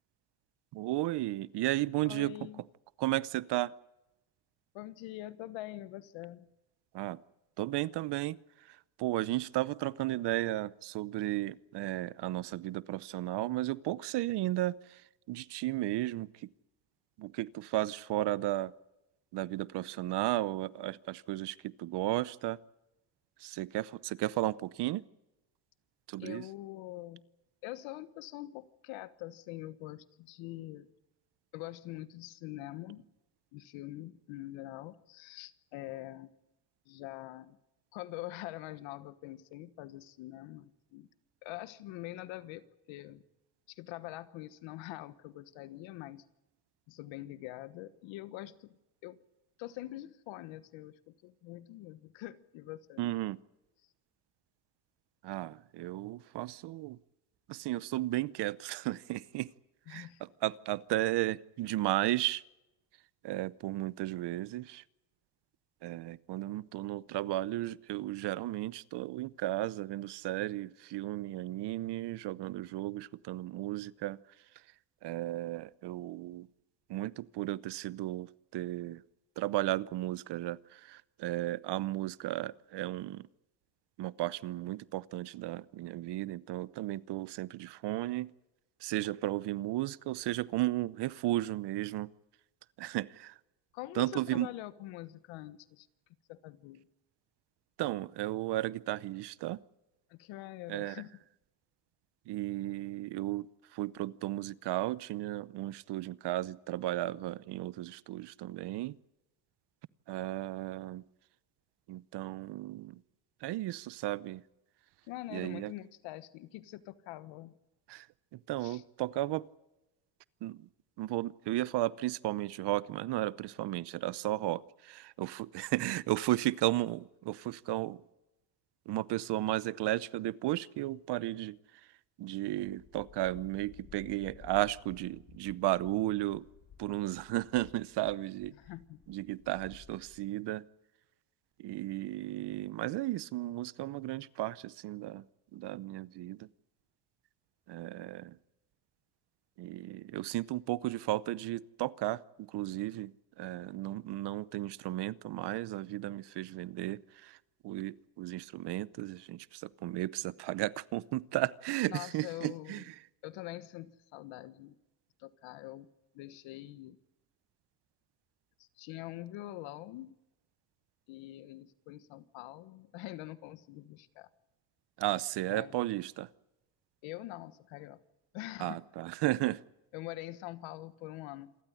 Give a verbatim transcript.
Oi, e aí, bom dia, co- Oi, co- como é que você tá? bom dia, tô bem, e você? Ah, tô bem também. Pô, a gente estava trocando ideia sobre é, a nossa vida profissional, mas eu pouco sei ainda de ti mesmo, que, o que que tu fazes fora da, da vida profissional, as, as coisas que tu gosta. Você quer, fa- você quer falar um pouquinho sobre isso? Eu, eu sou uma pessoa um pouco quieta, assim, eu gosto de, eu gosto muito de cinema, de filme, no geral. Já, quando eu era mais nova, eu pensei em fazer cinema, assim. Eu acho meio nada a ver, porque acho que trabalhar com isso não é algo que eu gostaria, mas eu sou bem ligada. E eu gosto, eu tô sempre de fone, assim, eu escuto muito música. E você? Uhum. Ah, eu faço. Assim, eu sou bem quieto também. A- a- Até demais, é, por muitas vezes. É, quando eu não estou no trabalho, eu geralmente estou em casa, vendo série, filme, anime, jogando jogo, escutando música. É, eu, muito por eu ter sido, ter trabalhado com música já, é, a música é um uma parte muito importante da minha vida, então eu também estou sempre de fone, seja para ouvir música ou seja como um refúgio mesmo. Como Tanto você ouvir. trabalhou com música antes? O que que você fazia? Então, eu era guitarrista, Que maneiro. é, e eu fui produtor musical, tinha um estúdio em casa e trabalhava em outros estúdios também. Ah, então, é isso, sabe? E Maneiro, aí, muito multitasking. O que que você tocava? então, eu tocava. Não vou, eu ia falar principalmente rock, mas não era principalmente, era só rock. Eu fui, eu fui ficar uma, eu fui ficar um- uma pessoa mais eclética depois que eu parei de, de tocar. Eu meio que peguei asco de, de barulho por uns anos, sabe? De, de guitarra distorcida. E, mas é isso, música é uma grande parte assim da, da minha vida. E eu sinto um pouco de falta de tocar, inclusive. É, não, não tenho instrumento mais, a vida me fez vender o- os instrumentos, a gente precisa comer, precisa pagar conta. Nossa, eu, eu também sinto saudade de tocar. Eu deixei. Tinha um violão e ele ficou em São Paulo. Ainda não consegui buscar. Ah, você é É, paulista. eu não, sou carioca. Ah, tá. Eu morei em São Paulo por um ano.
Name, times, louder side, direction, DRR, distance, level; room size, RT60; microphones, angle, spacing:
voice 1, 0.7-2.3 3.0-3.7 6.9-7.2 7.6-8.4 8.7-15.0 15.3-16.5 17.2-18.7 19.3-22.6 23.4-25.0 26.1-26.5 53.0-53.4 55.2-57.0 57.5-59.5 59.9-62.4 63.2-64.8 65.8-74.2 75.0-76.5 76.9-79.0 79.4-83.3 84.0-88.3 88.8-92.1 92.8-93.3 93.9-94.5 97.8-99.6 100.7-101.0 102.3-109.0 110.1-111.0 111.9-113.0 113.4-114.4 115.3-115.7 117.9-118.1 118.3-119.5 120.4-120.7 121.0-128.0 128.9-131.6 132.2-136.5 136.8-138.5 139.1-140.6 141.6-145.2 145.5-146.5 147.7-148.4 149.6-153.1 153.4-157.4 157.6-162.9 175.0-176.3 178.6-179.6, right 16 dB, 65° right, 20 dB, 0.8 m, -34 dB
voice 2, 2.0-2.6 4.7-6.5 26.2-27.2 27.6-30.9 31.5-33.0 33.5-36.3 36.9-37.6 37.9-41.1 41.4-43.2 43.7-46.2 46.9-48.8 49.0-49.2 49.6-53.0 59.9-60.2 93.7-95.9 96.3-96.9 100.1-101.1 115.1-117.6 118.6-118.8 138.6-139.0 161.9-162.8 163.2-164.8 165.2-165.9 166.1-167.0 168.6-170.2 171.1-174.3 175.5-175.7 177.0-178.0 178.3-178.8 179.9-181.5, left 16 dB, 85° left, 14 dB, 1.3 m, -44 dB
sound 1, 132.6-140.3, left 8 dB, 50° left, 2.2 m, -57 dB
27.5 x 13.5 x 10.0 m, 0.96 s
cardioid pair, 105°, 45 cm